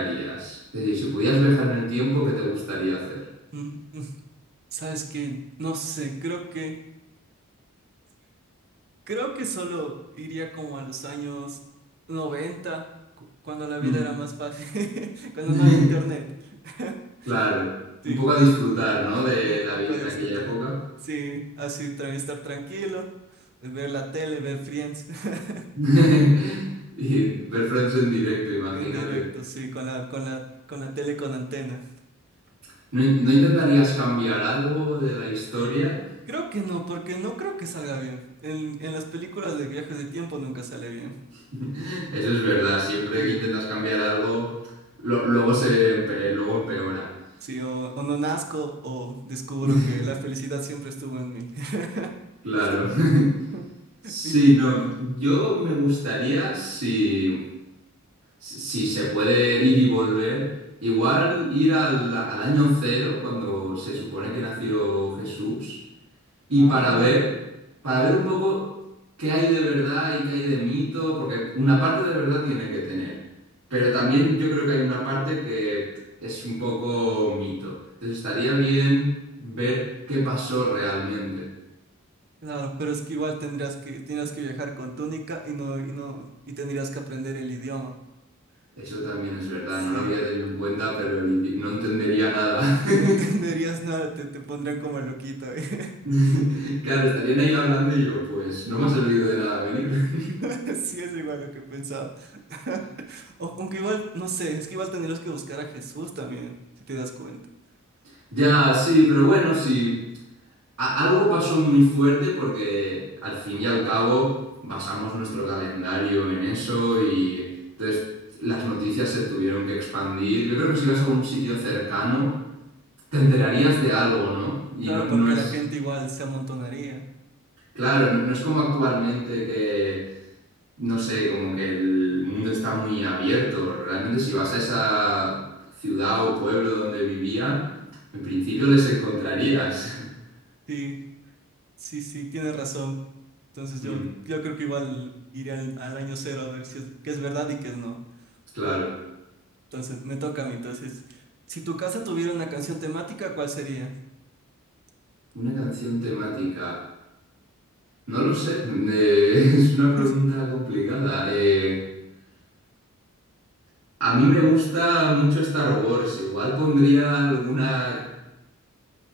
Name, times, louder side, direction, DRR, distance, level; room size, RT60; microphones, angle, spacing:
voice 1, 0.0-3.2 13.8-14.1 15.5-16.0 17.3-17.7 18.0-20.7 25.8-29.2 32.9-36.0 41.5-44.5 45.0-47.1 49.6-50.0 52.4-53.4 54.1-57.4 58.4-60.5 60.8-65.8 66.5-67.3 67.8-68.7 69.2-73.2 73.7-75.9 76.2-81.5 88.8-93.2 96.1-100.3 108.3-110.0 110.8-114.4 114.6-117.5 117.8-118.0 118.4-122.4 123.1-125.5 127.7-130.0 130.8-135.4 135.8-137.7 138.1-140.1 143.8-144.0 148.5-149.0 155.3-156.8 158.1-161.8 164.0-168.0, equal, 75° right, -10 dB, 2.0 m, -22 dB
voice 2, 3.5-4.1 4.7-6.7 9.1-11.6 12.1-12.8 13.4-16.2 16.6-16.9 17.2-17.4 18.0-18.3 19.4-20.6 21.0-23.1 23.6-25.6 28.7-30.4 30.7-31.8 36.3-41.1 43.1-43.4 47.4-52.1 52.6-52.7 53.5-53.6 54.0-54.3 66.6-67.1 82.4-87.9 89.9-90.1 92.9-95.9 96.2-96.4 100.2-102.8 103.1-106.5 106.9-107.4 124.9-127.0 140.7-141.0 141.8-143.0 143.5-147.9 149.7-151.2 151.5-153.9 160.0-160.1, right 3 dB, 45° right, 3 dB, 0.6 m, -31 dB
8.5 x 4.4 x 2.8 m, 0.92 s
head